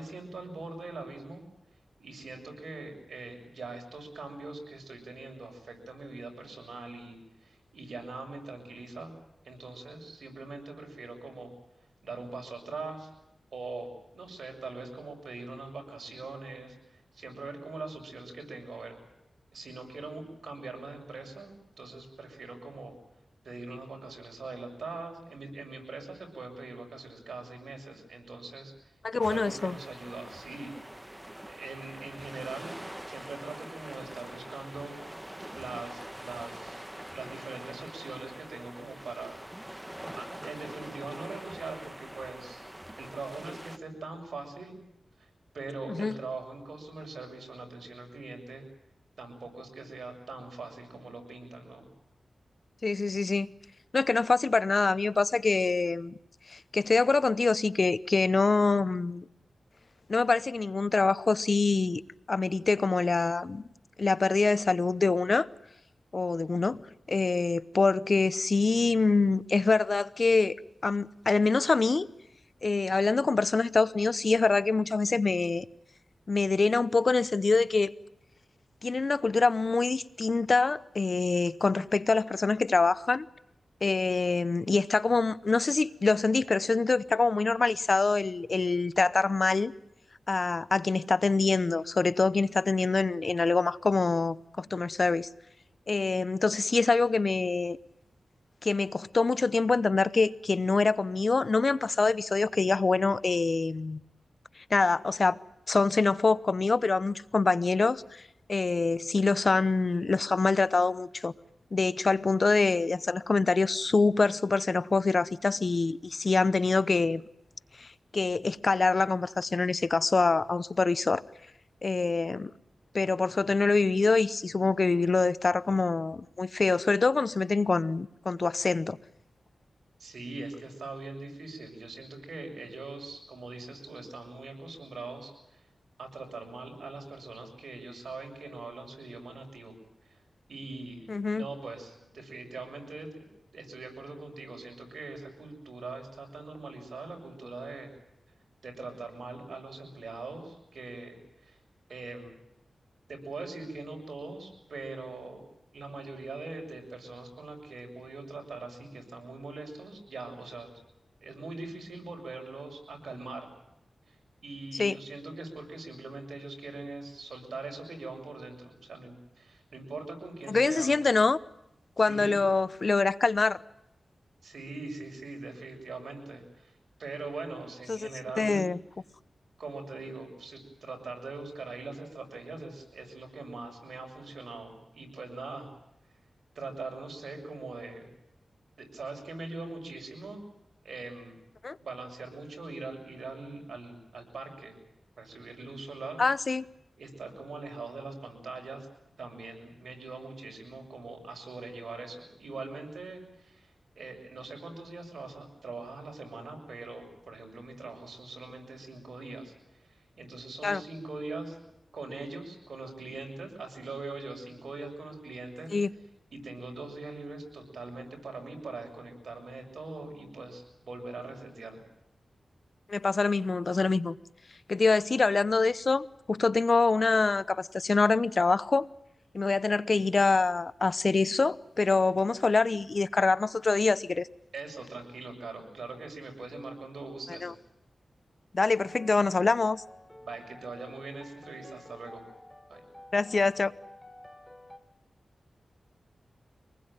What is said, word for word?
Me siento al borde del abismo y siento que eh, ya estos cambios que estoy teniendo afectan mi vida personal y, y ya nada me tranquiliza. Entonces simplemente prefiero como dar un paso atrás o no sé, tal vez como pedir unas vacaciones, siempre ver como las opciones que tengo. A ver, si no quiero cambiarme de empresa, entonces prefiero como pedir unas vacaciones adelantadas. En mi, en mi empresa se pueden pedir vacaciones cada seis meses, entonces... Ah, qué bueno eso. Nos ayuda, sí. En, en general, siempre trato como de estar buscando las, las, las diferentes opciones que tengo como para, en definitiva, no renunciar, porque pues el trabajo no es que esté tan fácil, pero uh-huh. el trabajo en Customer Service o en atención al cliente tampoco es que sea tan fácil como lo pintan, ¿no? Sí, sí, sí, sí. No, es que no es fácil para nada. A mí me pasa que, que estoy de acuerdo contigo, sí, que, que no, no me parece que ningún trabajo sí amerite como la, la pérdida de salud de una o de uno, eh, porque sí es verdad que, a, al menos a mí, eh, hablando con personas de Estados Unidos, sí es verdad que muchas veces me, me drena un poco en el sentido de que tienen una cultura muy distinta eh, con respecto a las personas que trabajan eh, y está como, no sé si lo sentís, pero yo siento que está como muy normalizado el, el tratar mal a, a quien está atendiendo, sobre todo quien está atendiendo en, en algo más como Customer Service. Eh, entonces sí es algo que me, que me costó mucho tiempo entender que, que no era conmigo. No me han pasado episodios que digas, bueno, eh, nada, o sea, son xenófobos conmigo, pero a muchos compañeros... Eh, sí los han, los han maltratado mucho. De hecho, al punto de, de hacerles comentarios súper, súper xenófobos y racistas y, y sí han tenido que, que escalar la conversación en ese caso a, a un supervisor. Eh, pero por suerte no lo he vivido y sí supongo que vivirlo debe estar como muy feo, sobre todo cuando se meten con, con tu acento. Sí, es que está bien difícil. Yo siento que ellos, como dices tú, están muy acostumbrados a tratar mal a las personas que ellos saben que no hablan su idioma nativo. Y uh-huh. no, pues definitivamente estoy de acuerdo contigo. Siento que esa cultura está tan normalizada, la cultura de, de tratar mal a los empleados, que eh, te puedo decir que no todos, pero la mayoría de, de personas con las que he podido tratar así, que están muy molestos, ya, o sea, es muy difícil volverlos a calmar. Y sí. yo siento que es porque simplemente ellos quieren es soltar eso que llevan por dentro. O sea, no, no importa con quién. Qué bien se siente, ¿no? Cuando sí. lo logras calmar. Sí, sí, sí, definitivamente. Pero bueno, en Entonces, general, te... como te digo, tratar de buscar ahí las estrategias es, es lo que más me ha funcionado. Y pues nada, tratar, no sé, como de... de ¿sabes qué me ayuda muchísimo? Eh, balancear mucho, ir al, ir al, al, al parque, recibir luz solar, ah, sí. estar como alejados de las pantallas, también me ayuda muchísimo como a sobrellevar eso. Igualmente, eh, no sé cuántos días trabajas, trabajas a la semana, pero por ejemplo mi trabajo son solamente cinco días, entonces son claro. cinco días con ellos, con los clientes, así lo veo yo, cinco días con los clientes sí. y tengo dos días libres totalmente para mí, para desconectarme de todo y pues volver a resetearme. Me pasa lo mismo, me pasa lo mismo. ¿Qué te iba a decir? Hablando de eso, justo tengo una capacitación ahora en mi trabajo y me voy a tener que ir a, a hacer eso, pero podemos hablar y, y descargarnos otro día si querés. Eso, tranquilo, claro, claro que sí, me puedes llamar cuando gustes. Bueno. Dale, perfecto, nos hablamos. Bye, que te vaya muy bien esta entrevista, hasta luego. Bye. Gracias, chao.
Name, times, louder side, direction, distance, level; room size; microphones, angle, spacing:
voice 1, 0.0-1.4 2.0-9.1 9.4-11.5 12.0-13.1 13.5-19.0 19.5-22.9 23.4-28.7 29.1-32.8 33.1-35.0 35.5-36.8 37.1-39.4 40.2-42.6 43.0-44.8 45.2-45.3 45.5-48.7 49.2-51.9 130.0-135.6 136.0-139.8 140.0-140.2 140.5-141.1 141.3-143.3 143.5-147.9 148.6-151.6 151.9-152.3 153.1-155.4 155.7-160.7 161.2-163.5 164.1-164.2 164.4-171.0 172.0-172.4 174.4-176.7 177.0-178.7 179.6-185.7 186.6-188.1 188.8-190.4 190.8-191.4 191.8-194.8 195.2-196.2 197.0-198.9 199.2-211.6 211.9-215.8 216.3-221.8 234.5-237.5 240.2-242.2 242.7-242.8, right 3 dB, 75° right, 7.4 m, -42 dB
voice 2, 29.0-29.7 45.9-46.2 52.8-53.5 53.9-56.2 56.5-59.2 60.1-62.0 62.3-63.6 64.0-65.5 66.1-66.8 67.1-70.6 70.8-72.1 72.6-75.6 76.3-77.9 78.8-83.3 83.8-89.7 90.3-95.3 95.9-97.8 98.6-104.0 104.7-105.4 105.7-108.2 108.5-111.3 111.7-117.2 117.8-121.2 121.8-122.5 122.9-129.0 141.1-141.4 164.8-165.0 170.5-171.4 172.0-173.6 177.9-178.1 178.4-178.8 191.6-191.8 196.2-196.6 210.6-210.8 215.7-215.9 222.9-224.2 224.7-228.9 229.3-234.3 238.5-239.8 243.1-243.7, left 3 dB, 50° left, 0.9 m, -25 dB
sound 1, 29.2-43.8, right 1 dB, 15° right, 1.9 m, -44 dB
sound 2, 238.6-244.8, left 1 dB, 10° left, 3.6 m, -51 dB
25.5 x 20.0 x 9.1 m
cardioid pair, 60°, 0 cm